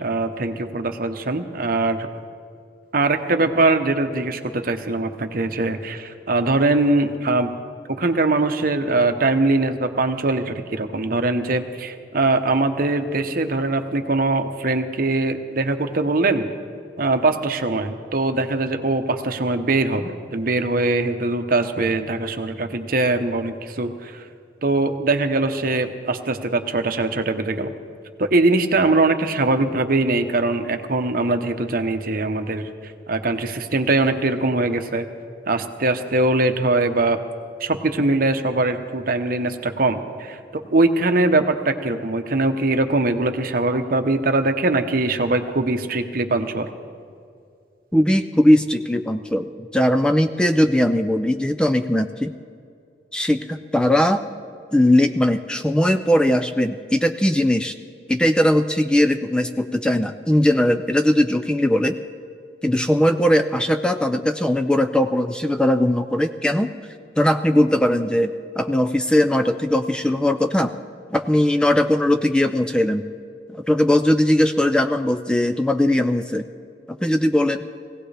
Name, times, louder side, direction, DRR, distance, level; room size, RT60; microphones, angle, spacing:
voice 1, 0.0-2.1 2.9-7.5 7.9-16.4 17.0-24.2 24.6-27.7 28.2-32.7 33.1-35.0 35.5-37.2 37.6-46.7, right 2 dB, 55° right, 7 dB, 0.9 m, -22 dB
voice 2, 47.9-52.3 53.1-54.2 54.7-57.7 58.1-62.0 62.6-66.7 67.2-70.7 71.1-73.0 73.7-76.4 76.9-77.7, left 1 dB, 5° left, 8 dB, 0.3 m, -19 dB
21.0 x 16.5 x 3.4 m, 2.3 s
head